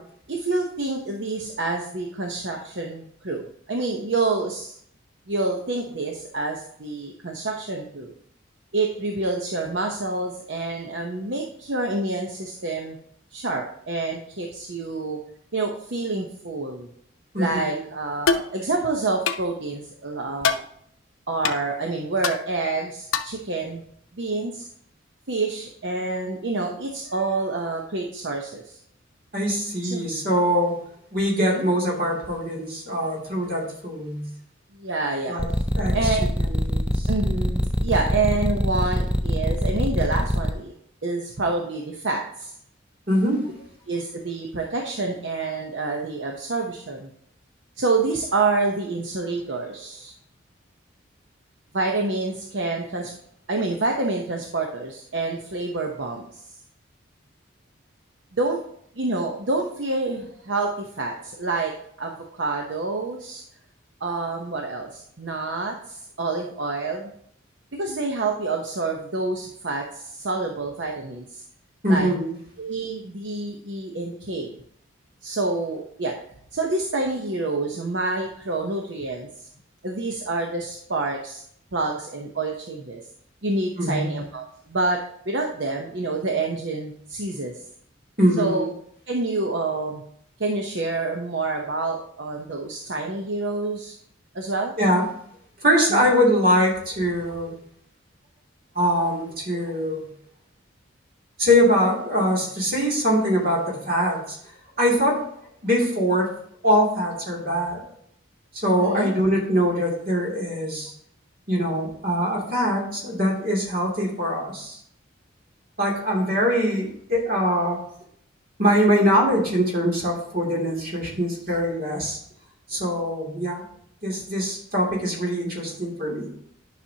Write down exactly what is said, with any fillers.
if you think this as the construction crew, I mean, you'll, you'll think this as the construction crew. It rebuilds your muscles and um, make your immune system sharp and keeps you, you know, feeling full. Mm-hmm. Like uh, examples of proteins uh, are, I mean, were eggs, chicken, beans, fish, and you know, it's all uh, great sources. I see. So we get most of our proteins uh, through that food. Yeah, yeah. Like eggs, and, chicken, mm, yeah, and one is, I mean, the last one is probably the fats. Mm-hmm. Is the protection and uh, the absorption. So these are the insulators. Vitamins can trans I mean vitamin transporters and flavor bombs. Don't you know? Don't fear healthy fats like avocados. Um, what else? Nuts, olive oil, because they help you absorb those fats soluble vitamins like Mm-hmm. A, D, E, and K. So yeah, so these tiny heroes, micronutrients, these are the sparks, plugs, and oil changes. You need tiny Mm-hmm. amounts, but without them, you know, the engine seizes. Mm-hmm. So can you um can you share more about on those tiny heroes as well? Yeah. First, I would like to um, to say about uh, to say something about the fats. I thought before all fats are bad, so I do not know that there is, you know, uh, a fat that is healthy for us. Like I'm very uh, my my knowledge in terms of food and nutrition is very less. So yeah, this this topic is really interesting for me.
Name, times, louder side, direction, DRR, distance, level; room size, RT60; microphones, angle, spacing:
voice 1, 0.3-4.8 5.3-8.1 8.7-13.0 13.3-15.2 15.5-16.9 17.4-20.6 21.3-23.8 24.1-24.7 25.3-28.8 29.8-30.1 31.4-31.7 34.7-35.4 35.9-36.2 37.1-40.7 41.0-42.5 43.9-47.1 47.8-50.1 51.7-53.1 53.5-56.4 58.3-58.6 59.0-63.4 64.0-67.1 67.7-71.4 71.9-72.1 72.6-74.5 75.2-76.2 76.5-79.3 79.8-81.4 81.7-83.0 83.4-87.5 88.4-88.7 89.1-90.0 90.4-94.0 94.3-94.7 95.9-96.1 108.6-109.1, right 3 dB, 65° right, 1 dB, 0.9 m, -27 dB
voice 2, 17.3-17.8 29.3-30.8 31.1-34.3 35.3-35.5 35.7-37.1 43.1-43.5 71.8-72.3 83.8-84.1 88.2-88.7 94.8-95.1 95.6-97.6 98.7-100.1 101.4-104.4 104.8-105.2 105.6-106.3 106.6-107.8 108.5-110.9 111.5-114.8 115.8-117.8 118.6-122.2 122.7-123.6 124.0-126.4, equal, 45° right, -2 dB, 2.6 m, -23 dB
sound 1, 18.3-18.5 19.3-19.5 20.4-20.6 21.4-21.6 22.2-22.4 23.1-23.4, left 5 dB, 85° left, 0.6 m, -23 dB
sound 2, 35.4-40.5, equal, 5° right, 0.3 m, -23 dB
10.0 x 6.0 x 2.8 m, 0.66 s
head